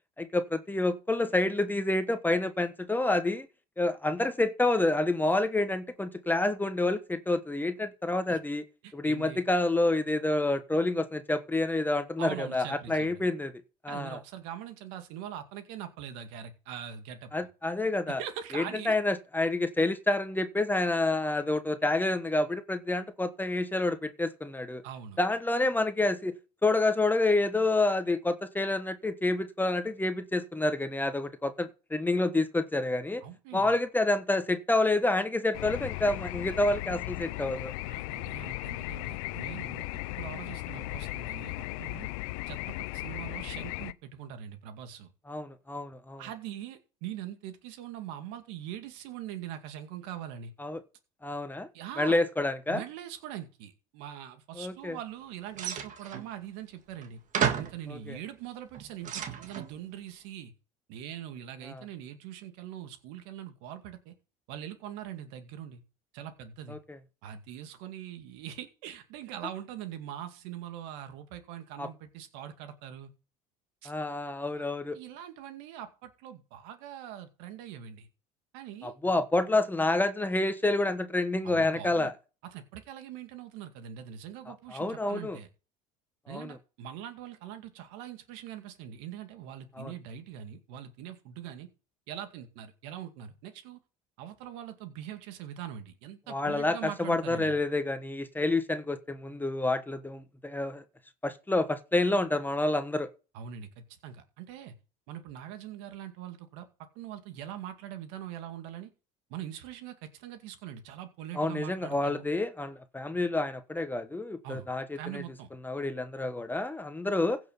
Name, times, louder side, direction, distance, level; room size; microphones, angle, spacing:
voice 1, 0.2-3.5 3.8-8.6 8.9-13.5 13.8-14.2 17.3-18.2 18.5-24.8 25.2-26.4 26.6-33.2 33.5-37.7 45.3-46.2 50.6-50.8 51.2-51.7 52.0-52.8 54.6-55.0 57.9-58.2 61.7-61.8 66.7-66.8 71.8-71.9 73.8-75.0 78.8-82.1 84.7-85.4 86.3-86.6 89.8-89.9 96.3-100.8 101.2-103.1 111.3-115.2 115.6-117.4, left 2 dB, 10° left, 1.2 m, -28 dB
voice 2, 8.8-9.4 12.2-13.2 13.9-17.3 18.1-18.9 24.8-25.2 33.2-33.8 37.9-39.9 40.2-42.1 42.5-45.1 46.2-50.5 51.7-52.2 52.7-57.2 57.6-60.5 60.9-64.1 64.5-65.8 66.1-66.8 67.2-73.1 73.8-73.9 74.6-74.7 74.9-78.1 78.5-78.9 81.4-82.1 82.5-85.5 86.3-91.7 92.1-93.8 94.2-97.6 103.3-104.7 105.1-106.7 107.0-108.9 109.3-112.3 114.4-114.7 115.0-115.5, right 10 dB, 80° right, 2.2 m, -42 dB
sound 1, 35.5-43.9, left 21 dB, 85° left, 0.5 m, -37 dB
sound 2, 55.5-56.3 57.0-57.1 57.3-57.8 58.5-59.7, right 8 dB, 50° right, 1.9 m, -32 dB
15.5 x 6.2 x 5.5 m
supercardioid pair, 100°, 17 cm